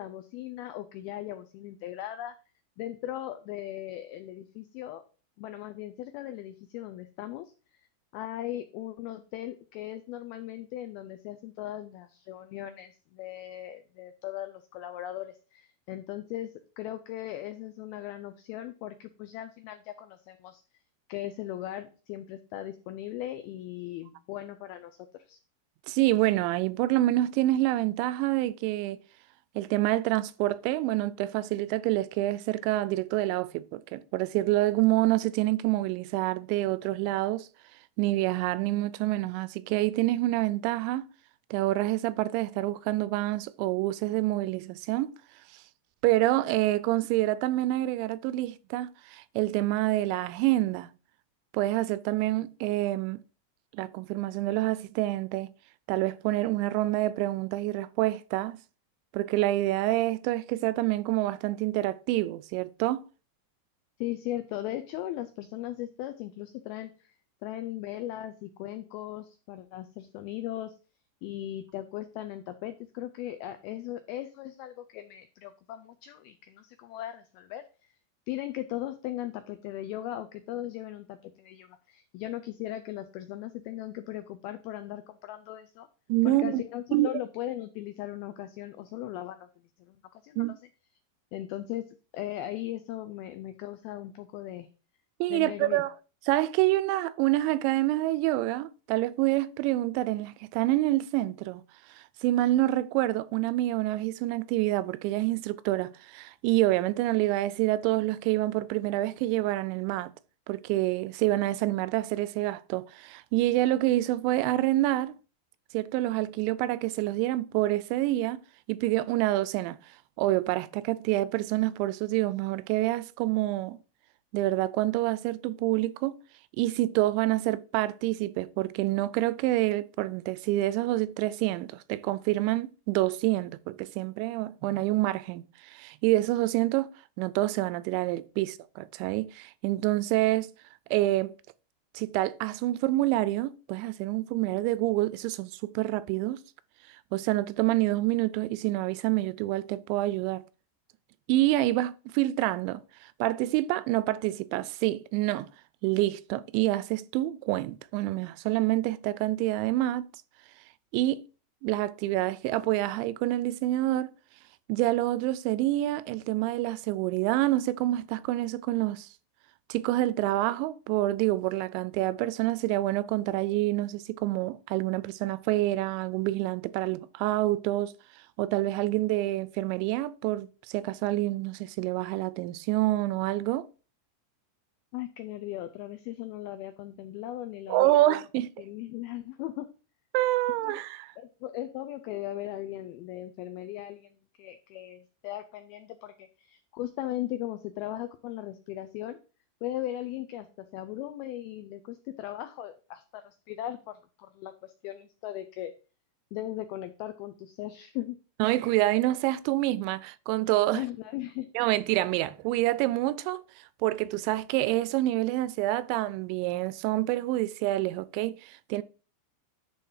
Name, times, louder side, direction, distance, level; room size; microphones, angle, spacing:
voice 1, 0.0-2.3 2.8-5.0 5.4-7.5 8.1-20.6 21.1-25.0 25.3-25.4 64.0-67.1 67.4-70.8 71.2-77.6 78.3-85.9 86.2-89.5 89.8-90.6 91.3-91.9 92.1-94.7 95.3-95.8 184.9-188.2 188.6-189.7 190.6-190.8 191.2-199.2 199.6-205.7 206.3-208.2 210.7-211.5, left 14 dB, 90° left, 2.2 m, -38 dB
voice 2, 25.9-29.0 29.6-37.5 38.0-41.1 41.5-45.1 46.0-50.9 51.5-53.2 53.7-55.5 55.9-58.6 59.1-63.1 86.1-86.6 86.9-87.1 90.4-90.6 95.2-95.9 96.3-101.6 102.2-110.1 110.5-115.1 115.7-118.4 118.7-119.8 120.2-123.8 124.3-126.2 126.6-136.9 137.2-140.5 140.9-141.3 142.0-146.4 147.1-150.4 151.3-152.8 153.2-155.5 155.8-160.1 160.9-161.2 161.6-164.1 164.7-169.1 169.7-177.9 178.4-183.7 187.7-188.5 190.1-191.1 208.4-210.8 211.6-213.4 213.8-218.8, right 17 dB, 90° right, 2.9 m, -27 dB
10.5 x 3.8 x 5.5 m
omnidirectional pair, 5.1 m